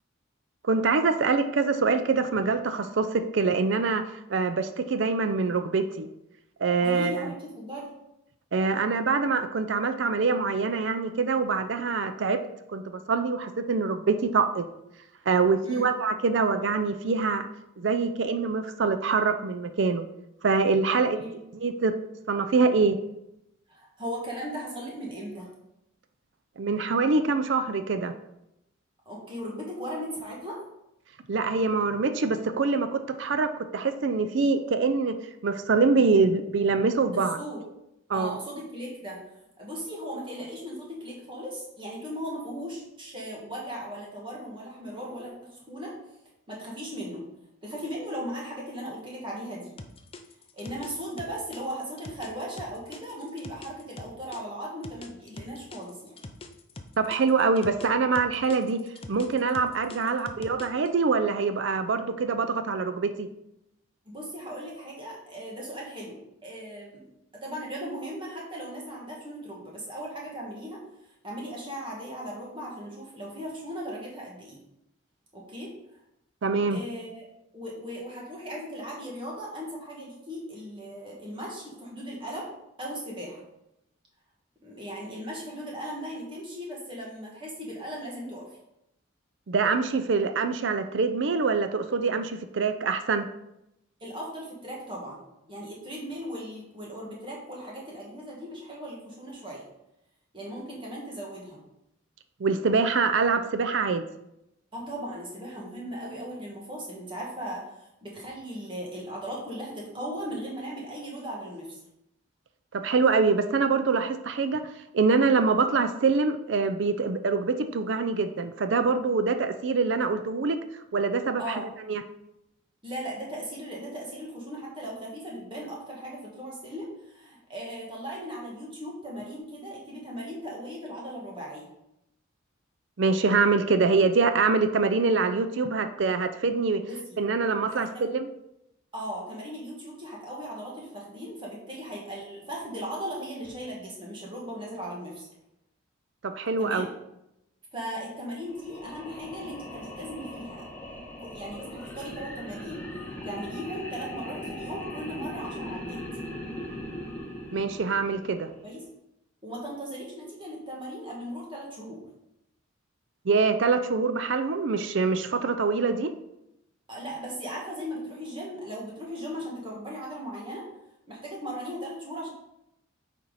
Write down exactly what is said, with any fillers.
كنت عايزة أسألِك كذا سؤال كده في مجال تخصُّصِك، لإن أنا آآ باشتكي دايمًا من رُكبتي. قولي لي يا آآ حبيبتي اتفضلي. آآ أنا بعد ما كنت عملت عملية معيّنة يعني كده وبعدها تعبت، كنت باصلّي وحسّيت إن رُكبتي طَقِّت، آآ وفي إمم. وجع كده وجعني فيها زي كإن مفصل اتحرّك من مكانه، فالحالة دي أوكي. دي تصنّفيها إيه؟ هو الكلام ده حصل لِك من إمتى؟ من حوالي كام شهر كده. أوكي، وركبتِك ورمِت ساعتها؟ لأ، هي ما ورمتش، بس كل ما كنت أتحرّك كنت أحس إن في كأن مفصلين بي بيلمّسوا في بعض. الصوت. آه، آه. صوت الكليك ده. بُصّي، هو ما تقلقيش من صوت الكليك خالص، يعني طول ما هو ما فيهوش وجع ولا تورُّم ولا احمرار ولا سخونة، ما تخافيش منّه. تخافي منّه لو معاه الحاجات اللي أنا قُلت لِك عليها دي. إنّما الصوت ده بس اللي هو ح صوت الخرواشة أو كده، ممكن يبقى حركة الأوتار على العضم، فما بيقلقناش خالص يعني. طب حلو أوي، بس أنا مع الحالة دي ممكن ألعب أرجع ألعب رياضة عادي والّا هيبقى برضه كده باضغط على ركبتي؟ بُصّي هاقول لِك حاجة، آآ ده سؤال حلو. آمم طبعًا الرياضة مهمة حتى لو ناس عندها خشونة رُكبة، بس أول حاجة تعمليها، اعملي أشعة عادية على الرُكبة عشان نشوف لو فيها خشونة درجتها قد إيه، أوكي؟ تمام. آآ و و وهتروحي عايزة تلعبي رياضة، أنسب حاجة ليكِ ال المشي في حدود الألم أو السباحة. يعني المشي في حدود الألم ده يعني تمشي، بس لمّا تحسي بالألم لازم تُقفي. ده أمشي في ال أمشي على الtreadmill والّا تقصدي أمشي في الtrack أحسن؟ الأفضل في التراك طبعًا، يعني الtreadmill وال والأوربتراك والحاجات الأجهزة دي مش حلوة للخشونة شوية، يعني ممكن كمان تزوّدها. والسباحة ألعب سباحة عادي؟ آه طبعًا، السباحة مهمة أوي، أوي للمفاصل، أنتِ عارفة بتخلّي ال العضلات كلّها تتقوّى من غير ما نعمل أي load على المفصل. طب حلو أوي، بس أنا برضه لاحظت حاجة، إن أنا لمّا باطلع السلِّم آآ بيت ب ركبتي بتوجعني جدًا، فده برضه ده تأثير اللي أنا قُلته لِك والّا ده سبب حاجة آه. تانية؟ لا، لأ، ده تأثير ده تأثير الخشونة حتى لو خفيفة بتبان أكتر حاجة في طلوع السلِّم. آآ طلّعي من على اليوتيوب تمارين كده، اكتبي تمارين تقوية العضلة الرباعية. ماشي هاعمل كده، هي دي أعمل التمارين اللي على اليوتيوب هت هتفيدني في بُصّي، إن أنا لمّا أطلع بُصّي تم السلِّم؟ آه، تمارين اليوتيوب دي هتقوي عضلات الفخدين، فبالتالي هيبقى الفخذ العضلة هي اللي شايلة الجسم، مش الركبة ونازل على المفصل. طب حلو أوي. تمام؟ فالتمارين دي أهم حاجة اللي أنتِ تلتزمي فيها. ك يعني مثلًا هتختاري ثلاث تمارين تعمليهم ثلاث مرات في اليوم، كل مرة عشر عدات. ماشي هاعمل كده. كويس؟ وما تنتظريش نتيجة للتمارين قبل مرور ثلاث شهور. ياه! تلات شهور بحالهم، مش مش فترة طويلة دي؟ أ لأ، بس عارفة زي ما بتروحي الgym، لو بتروحي الgym عشان تكبّري عضلة معيّنة، محتاجة تمرّنيها ثلاث شهور عشان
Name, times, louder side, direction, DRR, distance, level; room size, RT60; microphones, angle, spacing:
voice 1, 0.6-4.0 4.3-6.1 6.6-7.3 8.5-12.4 12.7-14.6 15.3-17.4 17.8-20.1 20.4-21.2 21.5-21.9 22.3-23.0 26.6-28.1 31.3-35.1 35.4-37.4 38.1-38.4 57.0-58.8 59.1-63.3 76.4-76.8 89.5-93.3 102.4-104.0 112.7-114.6 114.9-120.6 120.9-121.6 121.9-122.0 133.0-136.8 137.2-138.2 146.2-146.9 157.5-158.5 163.3-166.1, right 4 dB, 65° right, 9 dB, 0.5 m, -24 dB
voice 2, 6.8-7.9 15.6-15.9 20.9-21.4 23.7-25.5 29.1-30.6 37.1-37.6 38.1-39.2 39.6-45.9 46.5-47.3 47.6-49.7 50.5-56.1 60.0-60.2 64.1-70.8 71.1-74.6 75.3-75.7 76.7-77.3 77.5-82.5 82.8-83.4 84.6-88.6 94.0-99.7 100.3-101.6 104.7-111.8 121.4-121.7 122.8-131.7 136.8-137.2 137.7-138.0 138.9-145.3 146.6-146.9 147.7-150.6 151.2-152.8 153.2-156.0 158.6-158.9 159.4-162.0 166.9-170.7 171.1-172.3, equal, 25° right, -3 dB, 1.9 m, -38 dB
sound 1, 49.8-54.4 54.8-57.9 58.1-60.9, left 2 dB, 30° left, 0.6 m, -43 dB
sound 2, 148.4-158.8, left 1 dB, 10° left, 1.1 m, -39 dB
8.5 x 4.5 x 4.1 m, 0.84 s
head